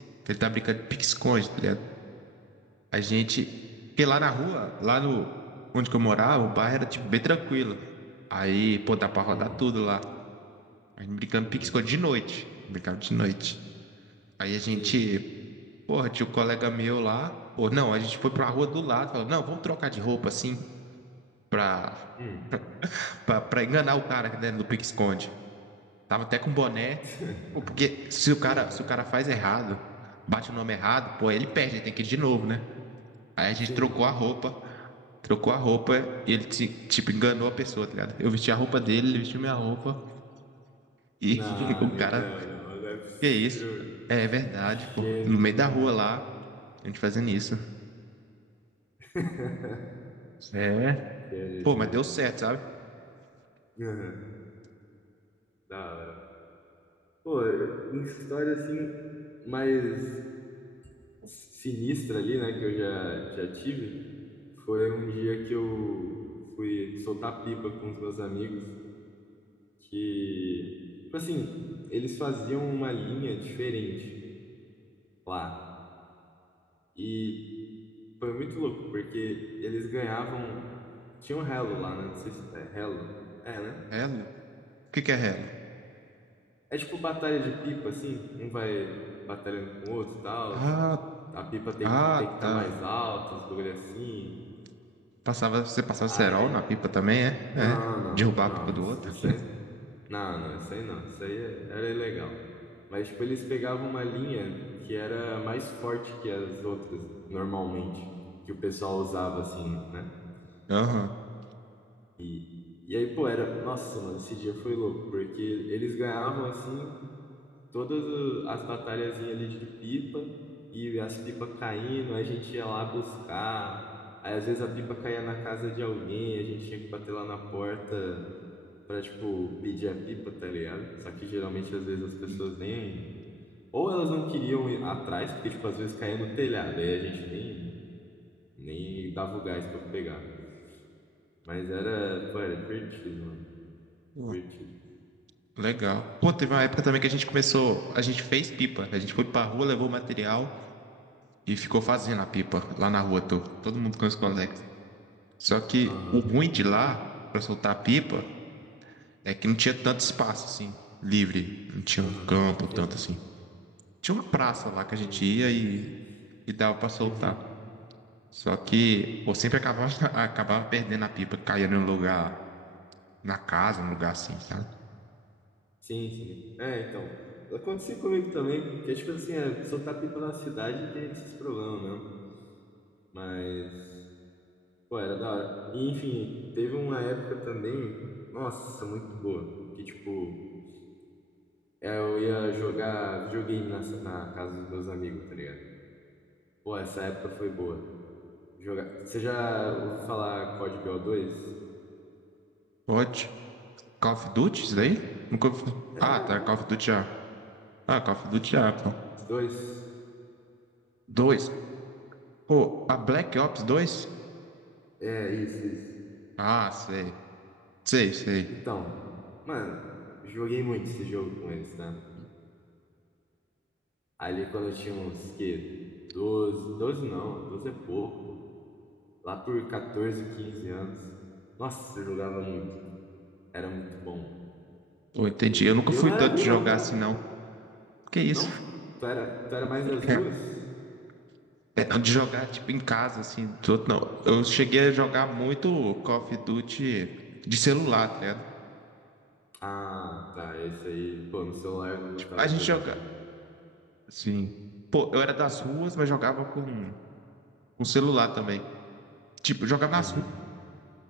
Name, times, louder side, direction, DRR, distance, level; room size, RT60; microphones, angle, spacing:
voice 1, 0.3-1.8 2.9-3.5 4.0-5.3 5.7-7.9 8.3-10.0 11.0-13.5 14.4-15.2 15.9-17.3 17.6-20.7 21.5-22.0 22.8-25.3 26.1-27.0 27.7-29.8 30.3-32.6 33.4-34.9 35.2-39.9 41.2-42.2 43.2-43.6 44.1-46.2 46.8-47.6 50.5-51.0 51.6-52.6 83.9-84.3 84.9-85.5 90.5-91.0 91.8-92.7 95.3-96.6 96.9-97.8 98.1-99.3 110.7-111.1 132.3-132.4 144.2-144.4 145.6-150.5 151.5-154.5 155.4-157.0 157.3-158.3 159.2-160.7 161.0-163.2 164.0-165.9 166.5-167.3 168.3-172.3 173.2-174.7 202.9-203.3 204.0-205.0 205.3-205.7 206.0-207.1 207.9-208.9 211.1-211.5 212.5-214.1 216.4-217.1 217.9-218.5 222.2-222.3 235.1-237.2 238.1-238.6 240.1-240.2 241.8-247.1 247.4-248.4 252.4-252.9 254.1-254.5 254.9-256.9 257.8-258.6 259.4-260.2, right 3 dB, 75° right, 10 dB, 0.8 m, -26 dB
voice 2, 11.4-11.8 14.8-15.0 22.2-22.4 27.1-27.7 28.5-28.8 33.7-33.9 41.3-43.2 43.5-43.9 44.6-45.4 49.0-49.8 51.3-52.0 53.8-54.2 55.7-56.2 57.2-58.9 59.4-60.1 61.3-63.9 64.7-66.2 66.6-68.6 69.9-70.7 71.1-71.5 71.9-74.1 75.3-75.5 77.0-77.3 78.2-80.6 81.2-83.1 83.4-83.8 86.7-89.0 89.2-90.6 91.3-94.3 96.1-96.6 97.5-99.5 100.1-102.3 102.9-104.6 104.8-108.1 108.5-110.1 112.2-112.4 112.8-116.9 117.7-120.3 120.7-123.8 124.2-128.2 128.9-133.1 133.7-137.7 138.6-139.7 139.9-140.2 141.4-143.5 144.3-144.7 155.8-156.2 162.0-162.3 162.7-162.9 165.0-165.6 167.0-167.4 175.8-177.1 177.5-182.0 183.1-183.7 184.9-188.0 188.3-189.5 189.8-190.4 191.8-195.6 196.6-197.8 198.6-201.4 204.7-204.9 206.0-206.5 209.3-209.8 215.0-215.8 218.5-218.9 219.5-219.8 220.2-222.0 224.2-225.7 226.1-228.4 229.2-230.9 231.6-232.7 233.5-234.4 235.5-236.8 238.3-238.5 239.0-240.4 249.6-253.0 259.9-260.2, equal, 10° left, 0 dB, 2.7 m, -33 dB
28.5 x 28.5 x 6.2 m, 2.7 s
head